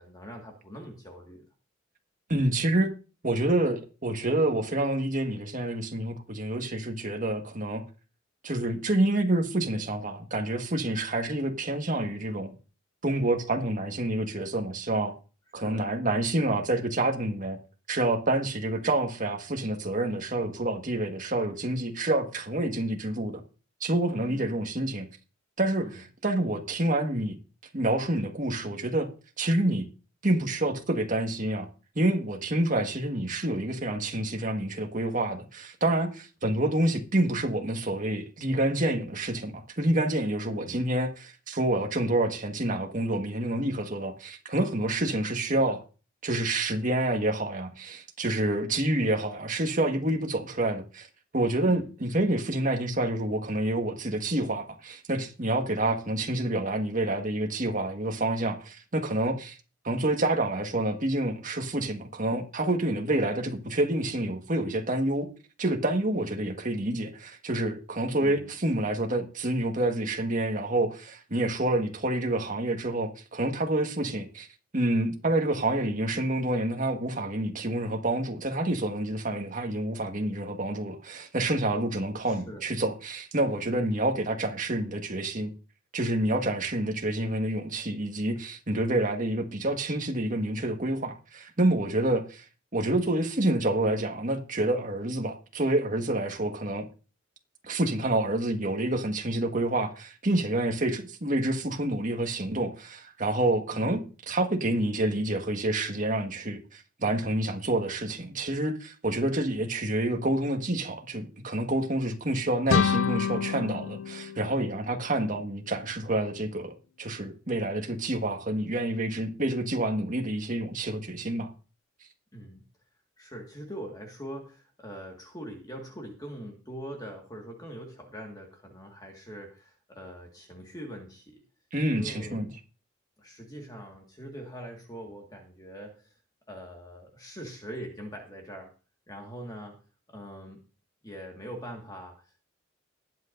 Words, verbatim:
能让他不那么焦虑的。嗯，其实我觉得，我觉得我非常能理解你的现在这个心情和处境，尤其是觉得可能就是这是因为这是父亲的想法，感觉父亲是还是一个偏向于这种中国传统男性的一个角色嘛，希望可能是的。男男性啊，在这个家庭里面是要担起这个丈夫呀、父亲的责任的，是要有主导地位的，是要有经济，是要成为经济支柱的。其实我可能理解这种心情，但是但是我听完你描述你的故事，我觉得其实你并不需要特别担心啊。因为我听出来，其实你是有一个非常清晰、非常明确的规划的。当然，很多东西并不是我们所谓立竿见影的事情嘛。这个立竿见影就是我今天说我要挣多少钱，进哪个工作，明天就能立刻做到。可能很多事情是需要，就是时间呀也好呀，就是机遇也好呀，是需要一步一步走出来的。我觉得你可以给父亲耐心说，就是我可能也有我自己的计划吧。那你要给他可能清晰的表达你未来的一个计划、一个方向。那可能可能作为家长来说呢，毕竟是父亲嘛，可能他会对你的未来的这个不确定性有会有一些担忧。这个担忧我觉得也可以理解，就是可能作为父母来说，但子女又不在自己身边，然后你也说了，你脱离这个行业之后，可能他作为父亲，嗯，他在这个行业里已经深耕多年，但他无法给你提供任何帮助，在他力所能及的范围内，他已经无法给你任何帮助了。那剩下的路只能靠你是。去走。那我觉得你要给他展示你的决心，就是你要展示你的决心和你的勇气，以及你对未来的一个比较清晰的一个明确的规划。那么我觉得，我觉得作为父亲的角度来讲啊，那觉得儿子吧，作为儿子来说，可能父亲看到儿子有了一个很清晰的规划，并且愿意为之为之付出努力和行动，然后可能他会给你一些理解和一些时间，让你去完成你想做的事情。其实我觉得这也取决于一个沟通的技巧，就可能沟通是更需要耐心，更需要劝导的，然后也让他看到你展示出来的这个就是未来的这个计划和你愿意为之为这个计划努力的一些勇气和决心吧。嗯，是，其实对我来说，呃，处理要处理更多的，或者说更有挑战的，可能还是呃情绪问题，嗯，因为情绪问题。实际上，其实对他来说，我感觉，呃，事实也已经摆在这儿，然后呢，嗯，也没有办法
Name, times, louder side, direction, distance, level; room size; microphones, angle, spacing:
voice 1, 0.0-1.5 15.6-15.9 24.2-24.5 25.8-26.0 40.5-40.8 45.6-45.8 51.6-51.8 68.2-68.5 82.3-82.6 103.7-104.1 122.3-122.6 123.2-131.4 131.9-132.5 133.2-136.1 136.5-138.7 139.1-139.8 140.1-140.6 141.0-142.4, equal, 20° left, 1.8 m, -43 dB
voice 2, 2.3-2.9 3.2-7.8 8.4-12.5 13.0-15.1 15.5-17.6 17.9-23.4 23.8-25.1 25.6-27.4 27.7-29.1 29.4-29.9 30.2-31.7 31.9-45.8 46.2-51.1 51.3-59.6 59.8-65.3 65.6-74.5 74.7-85.5 85.9-92.4 92.7-96.8 97.6-121.5 131.7-132.5, right 1 dB, 40° right, 1.6 m, -28 dB
sound 1, 112.7-115.4, left 6 dB, 70° left, 0.5 m, -28 dB
20.5 x 8.0 x 2.6 m
head